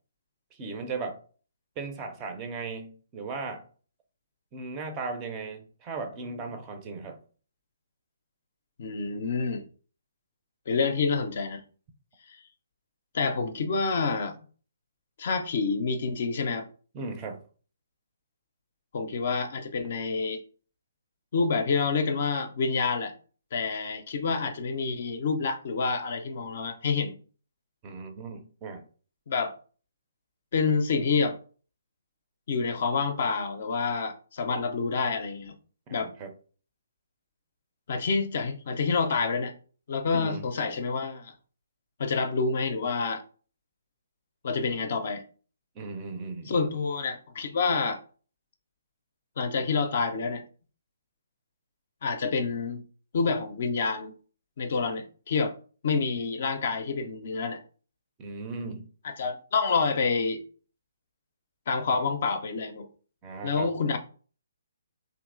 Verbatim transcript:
ผีมันจะแบบเป็นสสารยังไงหรือว่าอืมหน้าตาเป็นยังไงถ้าแบบอิงตามหลักความจริงอะครับอืมเป็นเรื่องที่น่าสนใจนะแต่ผมคิดว่าถ้าผีมีจริงๆใช่ไหมครับอืมครับผมคิดว่าอาจจะเป็นในรูปแบบที่เราเรียกกันว่าวิญญาณแหละแต่คิดว่าอาจจะไม่มีรูปลักษณ์หรือว่าอะไรที่มองเราให้เห็นอืมอ่าแบบเป็นสิ่งที่แบบอยู่ในความว่างเปล่าแต่ว่าสามารถรับรู้ได้อะไรอย่างเงี้ยครับอ่าแบบครับหลังที่จากหลังจากที่เราตายไปแล้วเนี่ยเราก็อืมสงสัยใช่ไหมว่าเราจะรับรู้ไหมหรือว่าเราจะเป็นยังไงต่อไปอืมอืมอืมส่วนตัวเนี่ยผมคิดว่าหลังจากที่เราตายไปแล้วเนี่ย อาจจะเป็นรูปแบบของวิญญาณในตัวเราเนี่ยที่แบบไม่มีร่างกายที่เป็นเนื้อเนี่ยอืมอาจจะล่องลอยไปตามความว่างเปล่าไปเลยครับอ่าแล้วครับ คุณดับ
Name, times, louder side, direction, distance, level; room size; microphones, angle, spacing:
voice 1, 0.6-1.2 1.8-3.6 4.5-7.2 16.9-17.4 27.8-28.8 35.9-36.3 40.1-40.4 45.8-46.6 58.2-58.9 63.2-63.7, right 4 dB, 25° right, 0.4 m, -37 dB
voice 2, 8.8-9.6 10.7-11.6 12.3-12.4 13.1-14.4 15.2-16.7 18.9-20.4 21.3-23.1 23.5-27.2 29.3-29.6 30.5-31.4 32.5-35.6 35.9-36.1 37.9-39.5 39.9-41.3 42.0-43.2 44.4-45.2 46.5-48.0 49.4-50.4 52.0-52.8 53.1-54.1 54.6-55.5 55.8-57.6 59.0-60.4 61.7-62.9 63.4-64.0, left 4 dB, 50° left, 0.4 m, -28 dB
2.9 x 2.5 x 2.4 m
figure-of-eight pair, 135°, 0 cm